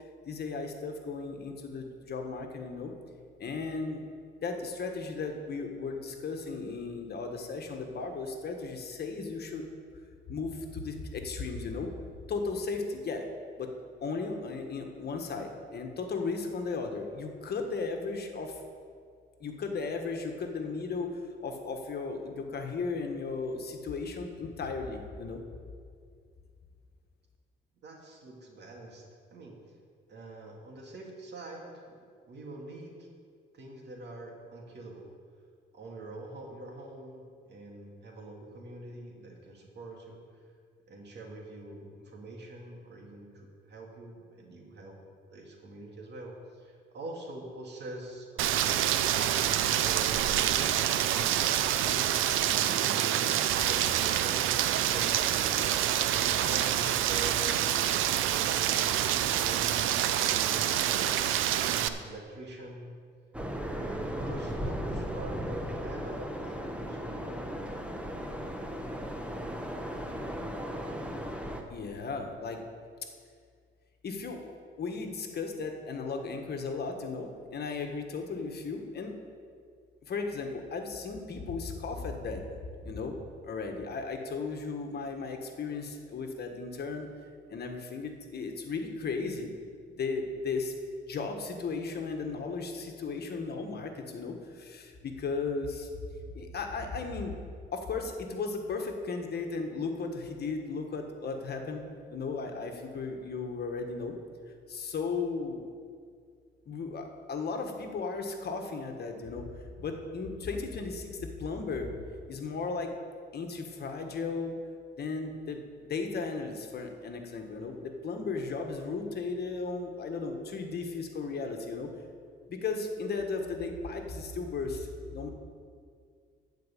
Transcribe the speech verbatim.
this A I stuff going into the job market, you know, and that strategy that we were discussing in the other session, the barbell strategy, says you should move to the extremes, you know, total safety, yeah, but only in one side, and total risk on the other. You cut the average of, you cut the average, you cut the middle of, of your, your career and your situation entirely, you know. That looks balanced. I mean, uh, on the safety side, we will need things that are unkillable. Own your own home, your home, and have a local community that can support you and share with you information or even to help you, and you help this community as well. Also, possess a strong personality and electrician, those those are they have those Yeah, like if you we discussed that analog anchors a lot, you know, and I agree totally with you. And for example, I've seen people scoff at that, you know, already. I, I told you my, my experience with that intern and everything. It, it's really crazy. The this job situation and the knowledge situation in all markets, you know, because I, I, I mean, of course, it was a perfect candidate, and look what he did, look what, what happened, you know, I, I think we, you already know. So, we- a lot of people are scoffing at that, you know, but in twenty twenty-six, the plumber is more like anti-fragile than the data analyst, for an example, you know. The plumber's job is rotated on, I don't know, three D physical reality, you know, because in the end of the day, pipes still burst, you know,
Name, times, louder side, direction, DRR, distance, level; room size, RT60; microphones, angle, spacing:
voice 1, 0.3-2.9 3.4-4.0 4.4-9.7 10.3-11.9 12.3-13.3 13.6-13.7 14.0-18.6 19.4-25.4 71.7-72.6 74.0-79.2 80.0-83.1 83.4-87.1 87.5-89.5 89.9-90.7 91.1-95.9 96.3-97.3 97.7-104.1 104.5-105.6 106.7-109.5 109.8-111.9 112.3-112.9 113.3-114.5 115.0-121.9 122.5-125.3, left 4 dB, 55° left, 4 dB, 1.4 m, -35 dB
voice 2, 27.8-29.0 29.3-29.6 30.1-33.1 33.5-35.1 35.7-40.2 40.9-45.0 45.3-50.6 51.0-53.2 53.6-57.8 58.2-61.1 61.5-62.9 63.7-67.2, right 2 dB, 60° right, 0 dB, 2.3 m, -44 dB
Rain, 48.4-61.9, right 11 dB, 90° right, 0.5 m, -27 dB
sound 1, 63.3-71.6, equal, 5° right, 1.1 m, -36 dB
12.0 x 4.8 x 8.4 m, 2.2 s
cardioid pair, 90°, 20 cm